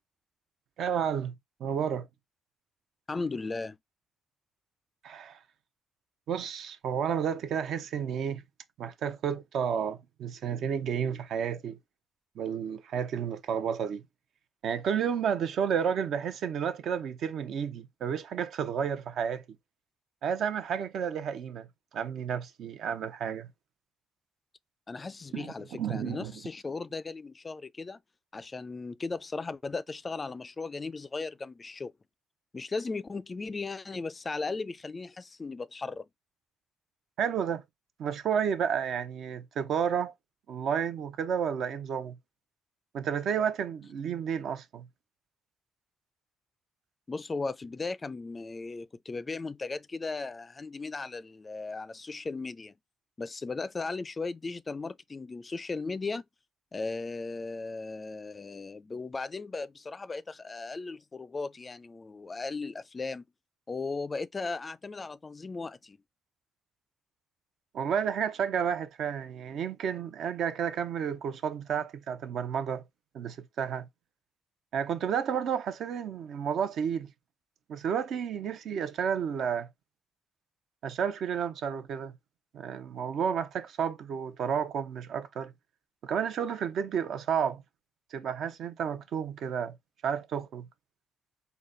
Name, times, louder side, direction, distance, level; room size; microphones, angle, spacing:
voice 1, 0.8-1.3 1.6-2.1 5.0-5.4 6.3-8.4 8.8-11.8 12.4-14.0 14.6-19.4 20.2-21.7 21.9-23.5 25.3-26.3 37.2-37.6 38.0-40.1 40.5-42.2 42.9-44.9 67.7-72.8 73.1-73.9 74.7-77.1 77.7-79.7 80.8-82.1 82.5-85.5 86.0-87.6 88.1-89.8 90.0-90.7, right 7 dB, 70° right, 0.7 m, -31 dB
voice 2, 3.1-3.8 24.9-28.0 28.3-31.9 32.5-36.1 47.1-52.7 53.2-56.2 56.7-63.3 63.7-66.0, left 3 dB, 30° left, 0.3 m, -36 dB
3.9 x 2.2 x 3.8 m
cardioid pair, 90°, 0 cm